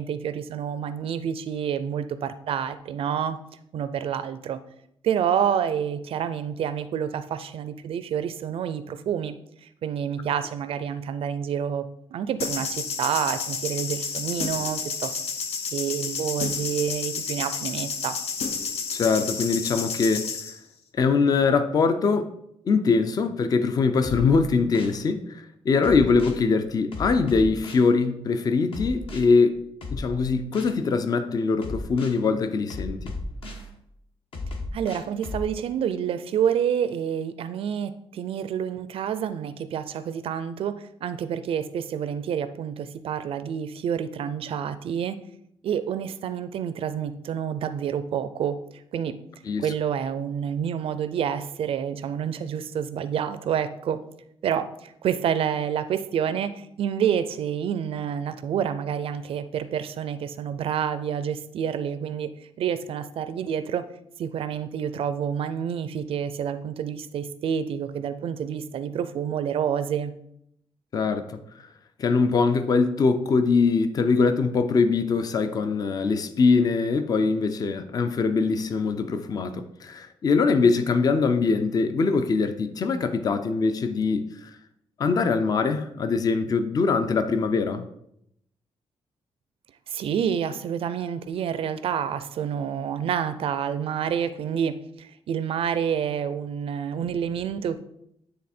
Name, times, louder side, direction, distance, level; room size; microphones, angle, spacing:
voice 1, 0.0-3.4 3.7-4.6 5.0-9.4 9.6-15.2 15.7-18.2 34.7-45.2 45.6-49.1 49.6-54.0 54.4-63.9 64.2-70.1 89.9-97.8, right 8 dB, 65° right, 0.4 m, -28 dB
sound 1, 12.4-20.5, left 5 dB, 85° left, 1.0 m, -31 dB
voice 2, 18.9-20.3 20.9-22.3 22.6-29.6 29.9-33.1 49.5-49.7 70.9-71.4 72.0-84.5 85.0-87.9, left 4 dB, 40° left, 0.5 m, -22 dB
sound 2, 24.0-25.0 25.8-26.4 26.9-27.9 28.7-29.2 29.8-30.8 31.6-32.2 32.7-33.7 34.3-35.4, left 2 dB, 60° left, 1.1 m, -35 dB
9.6 x 3.4 x 4.3 m
wide cardioid pair, 170°, 10 cm